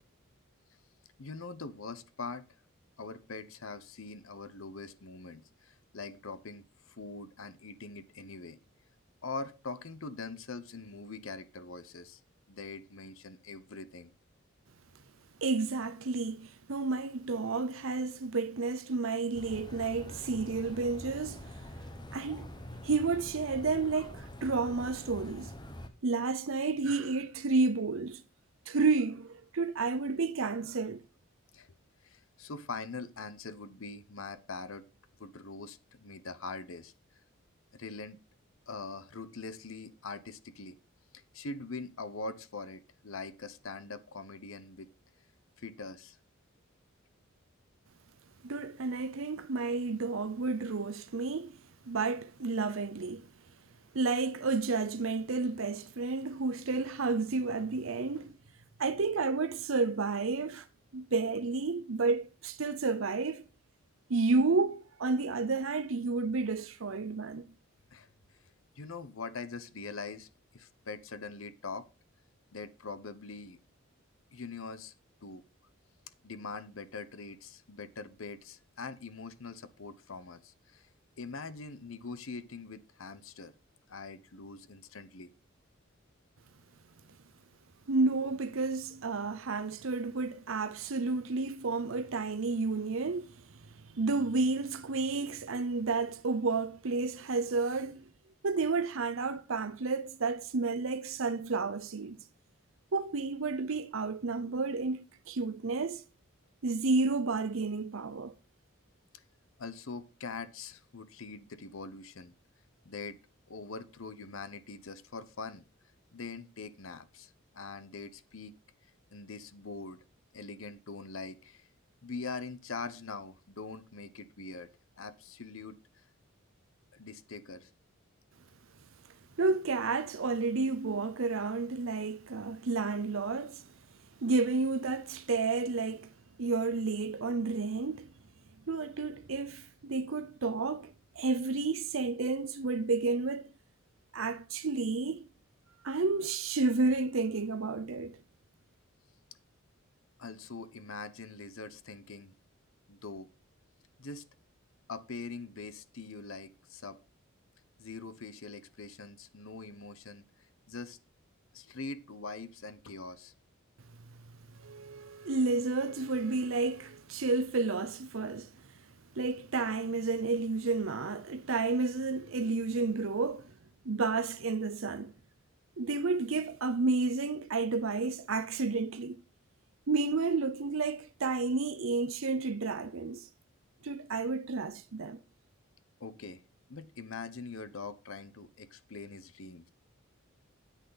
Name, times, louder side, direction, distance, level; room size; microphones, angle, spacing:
voice 1, 1.2-2.4 3.0-6.6 7.0-8.6 9.2-12.2 12.5-14.1 31.5-31.7 32.0-34.8 35.2-36.9 37.7-38.2 38.7-40.8 41.1-44.9 45.6-46.2 67.9-68.1 68.8-71.9 72.5-73.6 74.3-74.9 75.2-75.4 76.2-80.9 81.2-83.5 83.9-85.3 109.6-112.3 112.8-113.2 113.5-115.6 116.1-118.5 119.1-120.0 120.3-121.7 122.0-124.7 125.0-125.8 126.9-127.7 150.2-152.3 152.9-153.3 154.0-154.2 154.9-157.0 157.8-160.2 160.7-161.0 161.5-163.3 186.0-186.4 186.7-189.7, left 4 dB, 70° left, 0.9 m, -43 dB
voice 2, 15.4-21.5 22.1-22.5 22.8-25.5 26.0-28.2 28.7-31.0 48.4-51.6 51.9-53.3 53.9-58.3 58.8-60.7 60.9-63.4 64.1-67.5 87.9-93.4 93.9-98.0 98.4-102.2 102.9-106.0 106.6-108.3 129.4-133.6 134.2-136.1 136.4-138.1 138.7-143.5 144.1-145.2 145.8-148.2 164.6-168.5 169.2-173.5 173.8-175.1 175.8-179.2 179.9-183.3 183.8-185.2, right 3 dB, 70° right, 0.7 m, -31 dB
sound 1, 19.3-25.9, left 1 dB, 20° left, 1.2 m, -46 dB
9.9 x 8.3 x 4.0 m
head